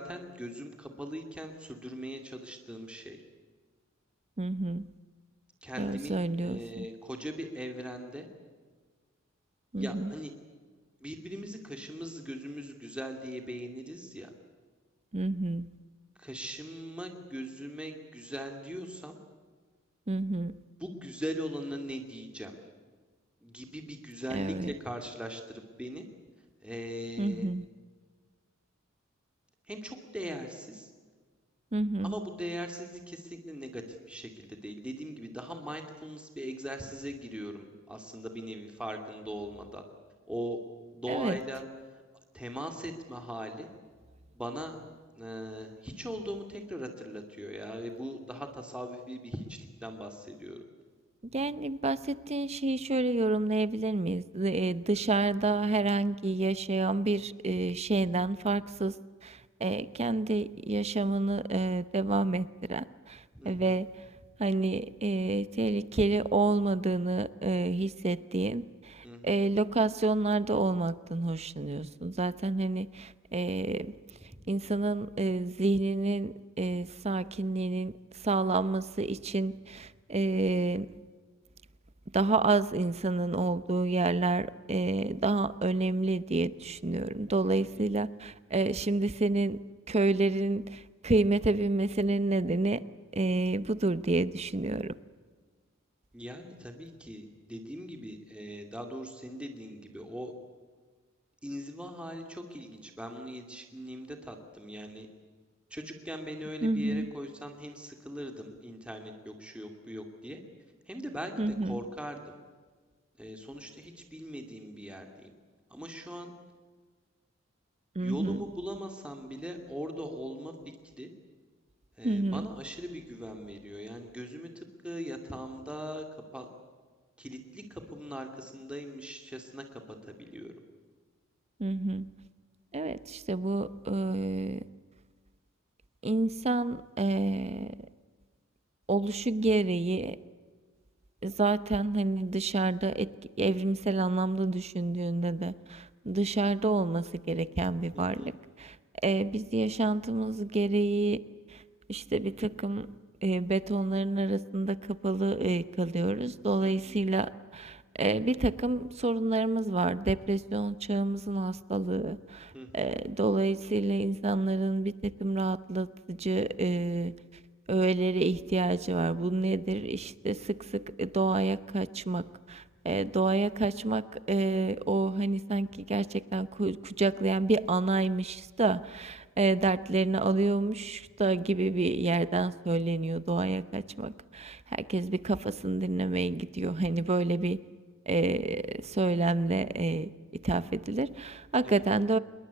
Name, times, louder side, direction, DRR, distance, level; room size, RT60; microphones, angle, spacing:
voice 1, 0.0-3.2 5.6-8.3 9.8-10.3 11.0-14.3 16.2-19.2 20.8-22.6 23.4-26.1 26.6-27.5 29.7-30.9 32.0-39.8 40.3-40.6 40.9-41.6 42.3-43.7 44.3-44.8 45.1-50.7 63.3-63.8 69.0-69.4 87.5-87.7 96.1-100.3 101.4-105.1 105.7-110.4 110.9-112.3 113.2-115.3 115.7-116.3 118.0-120.5 120.8-121.1 122.0-126.1 126.3-126.5 127.2-130.5 147.9-148.3 156.6-157.0 162.5-162.9 191.6-191.8, equal, 5° right, 4 dB, 2.5 m, -40 dB
voice 2, 4.4-4.9 5.8-6.9 9.7-10.1 15.1-15.8 20.1-20.6 24.3-24.7 27.2-27.6 31.7-32.1 41.1-41.4 51.3-59.0 59.2-64.1 64.4-73.9 74.5-80.9 82.1-89.6 89.9-92.8 93.1-94.9 106.6-107.1 111.4-111.8 117.9-118.5 122.0-122.5 131.6-132.1 132.7-134.6 136.0-137.8 138.9-140.2 141.2-143.1 143.4-148.3 148.6-148.8 149.0-151.2 151.5-151.6 151.9-152.9 153.2-167.2 167.7-187.6 188.1-192.2, right 2 dB, 30° right, 16 dB, 0.8 m, -29 dB
27.0 x 22.0 x 8.4 m, 1.5 s
head